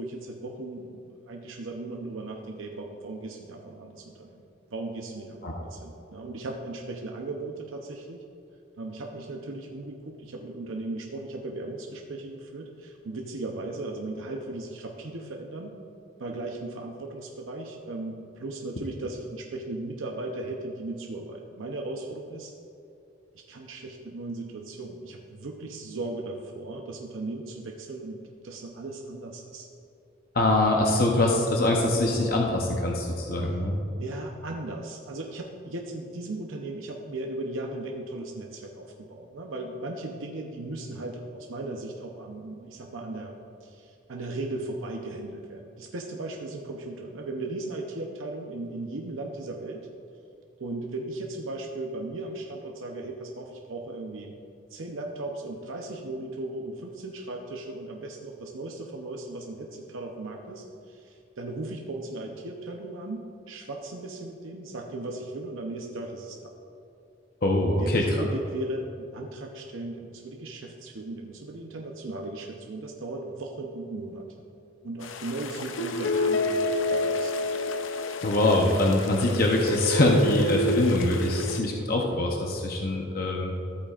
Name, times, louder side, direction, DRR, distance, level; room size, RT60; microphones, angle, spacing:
voice 1, 0.0-4.4 4.7-8.2 8.8-15.8 16.2-22.5 23.3-29.7 33.4-33.6 34.0-43.3 43.6-49.9 50.6-54.4 54.7-66.5 67.8-74.3 74.8-77.3, right 2 dB, 90° right, 0 dB, 0.7 m, -37 dB
voice 2, 30.3-33.8 67.4-68.0 78.2-83.5, left 1 dB, 45° left, 0 dB, 0.8 m, -23 dB
sound 1, 75.0-81.6, left 2 dB, 85° left, 0.6 m, -29 dB
14.0 x 8.5 x 2.5 m, 2.7 s
head